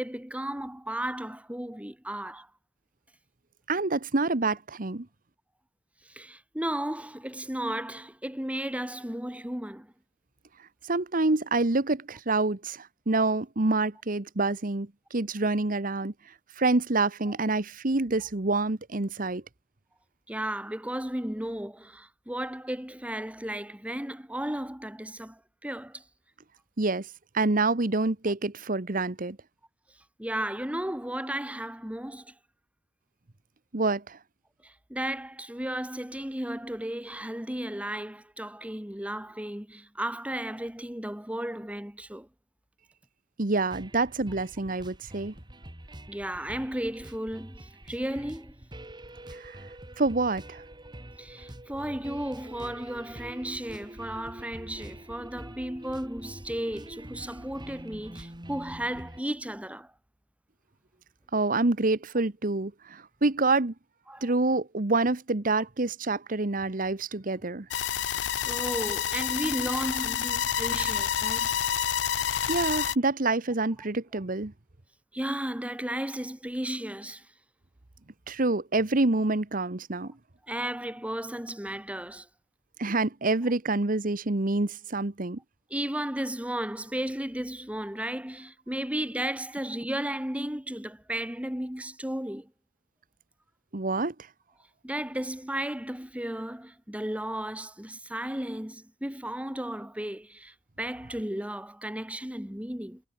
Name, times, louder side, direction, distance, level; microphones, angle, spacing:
voice 1, 0.0-2.5 6.1-9.9 20.3-26.0 30.2-32.4 34.6-42.3 46.1-48.6 51.2-59.9 64.1-64.3 68.4-71.5 75.1-77.3 80.5-82.3 85.7-92.5 94.8-103.0, right 1 dB, 10° right, 1.8 m, -34 dB
voice 2, 3.7-5.1 10.8-19.4 26.8-29.4 33.7-34.2 43.4-45.3 49.3-49.6 50.0-50.6 61.3-63.7 64.2-67.7 72.5-74.5 78.3-80.1 82.8-85.4 93.7-94.1, right 3 dB, 50° right, 1.2 m, -27 dB
sound 1, 43.7-59.2, right 1 dB, 25° right, 2.5 m, -45 dB
sound 2, 67.7-73.0, left 9 dB, 85° left, 0.6 m, -28 dB
head